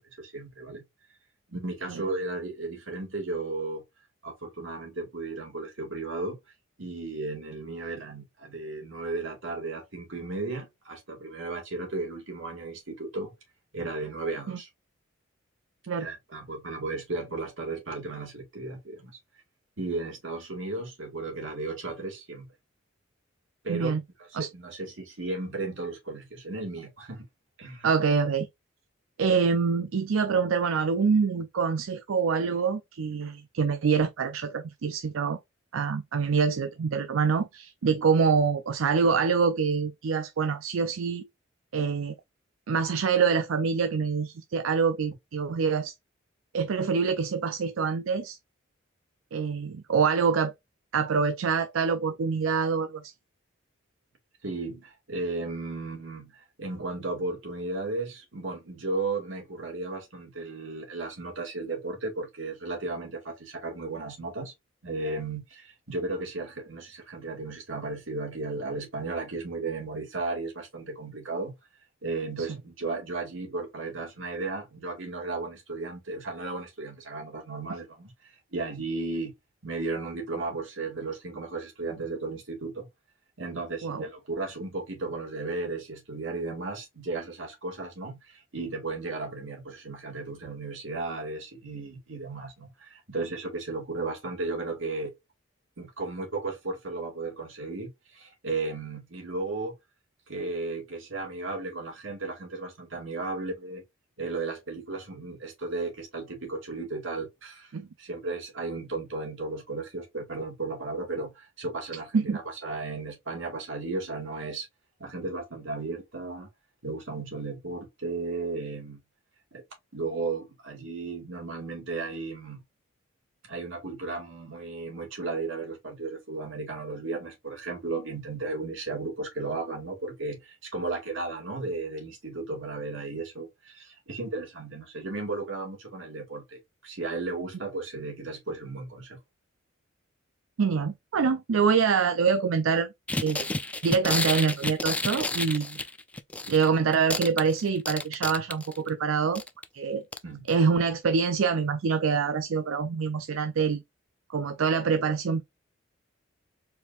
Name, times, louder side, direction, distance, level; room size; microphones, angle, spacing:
voice 1, 0.2-0.8 1.5-3.8 4.2-6.4 6.8-13.3 13.7-14.7 16.0-19.1 19.8-22.5 23.6-23.9 24.2-27.3 27.6-27.9 54.4-64.5 64.8-71.6 72.0-79.3 79.6-82.9 83.4-95.1 95.8-99.7 100.3-103.8 104.2-114.7 115.0-116.5 116.8-119.0 119.5-119.6 119.9-122.6 123.5-139.2 150.2-150.4, right 3 dB, 70° right, 2.2 m, -35 dB
voice 2, 23.7-24.0 24.3-24.5 27.8-28.5 29.2-35.4 35.7-41.2 41.7-42.1 42.7-45.9 46.5-48.4 49.3-50.5 50.9-53.1 72.4-72.5 83.8-84.0 107.7-107.9 112.1-112.4 140.6-142.9 143.2-143.5 143.8-145.8 146.5-149.4 149.7-150.0 150.5-153.8 154.3-155.4, right 5 dB, 85° right, 0.5 m, -25 dB
sound 1, 143.1-146.7 146.9-148.9 149.3-149.6 150.1-150.2 150.5-150.6, left 2 dB, 5° left, 0.4 m, -30 dB
4.5 x 3.5 x 2.4 m
head